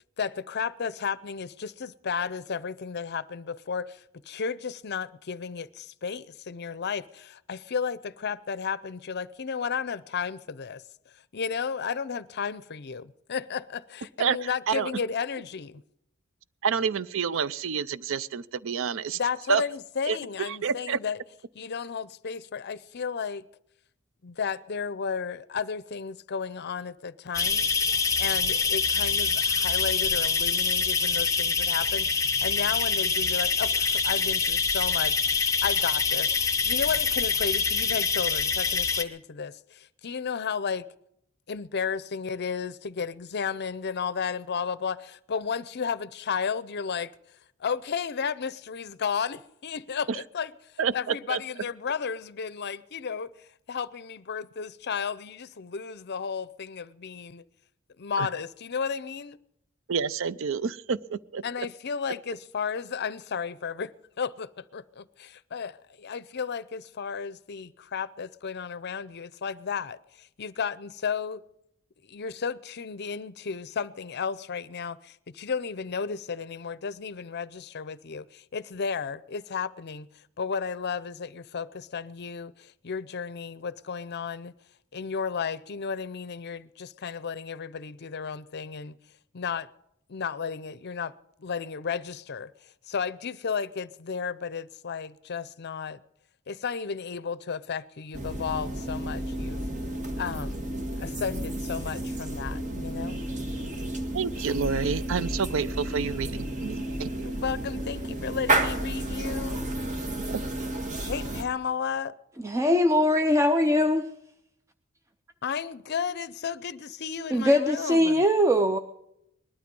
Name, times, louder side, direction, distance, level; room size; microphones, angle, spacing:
voice 1, 0.2-10.8 11.3-15.8 19.1-21.2 21.5-23.5 24.2-27.7 28.2-40.9 41.5-47.1 47.6-50.5 50.9-53.3 53.7-57.4 58.0-59.4 61.4-71.4 72.1-84.5 84.9-89.0 89.3-89.7 90.1-91.1 91.4-92.5 92.8-96.0 96.5-99.6 100.2-100.6 101.0-103.2 107.2-109.6 111.1-112.1 115.4-118.2, left 6 dB, 50° left, 0.6 m, -33 dB
voice 2, 14.2-14.9 16.6-19.2 19.5-19.6 20.1-20.2 20.5-21.0 50.1-50.2 50.8-51.4 58.2-58.3 59.9-61.4 104.1-107.3 110.3-110.4, right 6 dB, 65° right, 0.5 m, -29 dB
sound 1, 27.3-39.0, left 5 dB, 15° left, 1.0 m, -25 dB
sound 2, 98.1-111.4, right 1 dB, 35° right, 1.7 m, -31 dB
voice 3, 112.4-114.1 117.3-118.8, left 1 dB, 15° right, 0.6 m, -21 dB
20.0 x 12.5 x 5.3 m
head